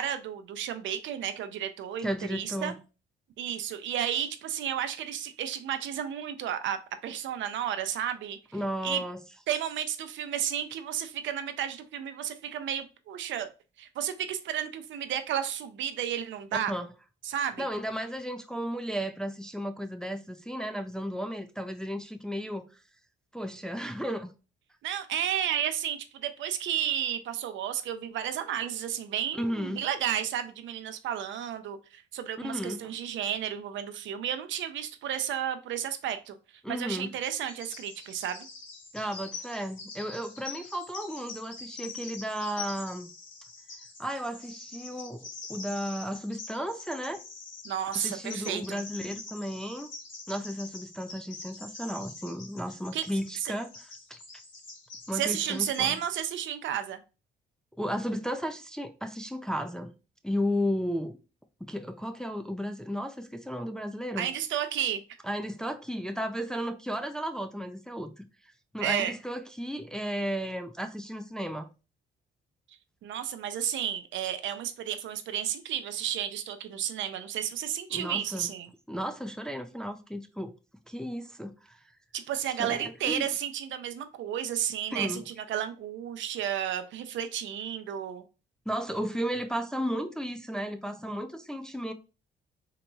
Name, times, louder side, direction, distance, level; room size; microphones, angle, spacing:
voice 1, 0.0-2.7 3.4-8.4 8.8-9.0 9.5-13.5 13.8-16.7 17.2-17.6 24.8-36.4 36.7-38.5 47.7-48.8 52.9-53.0 53.4-53.5 55.1-57.0 64.2-65.0 68.8-69.1 73.0-78.7 82.1-88.2, right 10 dB, 70° right, 0.5 m, -32 dB
voice 2, 2.0-2.8 8.5-9.2 16.5-16.9 17.6-22.8 23.3-24.3 29.3-29.8 32.4-32.8 36.6-37.1 38.9-43.1 44.0-47.2 47.9-49.9 50.3-54.2 55.1-56.0 57.8-59.9 60.2-61.2 61.6-64.3 65.2-68.2 68.7-71.7 77.9-78.5 78.9-80.5 80.9-81.9 82.6-83.3 84.9-85.2 88.7-91.9, equal, 5° left, 0.3 m, -34 dB
Bird vocalization bird call bird song, 37.4-56.2, left 4 dB, 70° left, 1.4 m, -45 dB
3.9 x 2.9 x 2.3 m
cardioid pair, 90°, 20 cm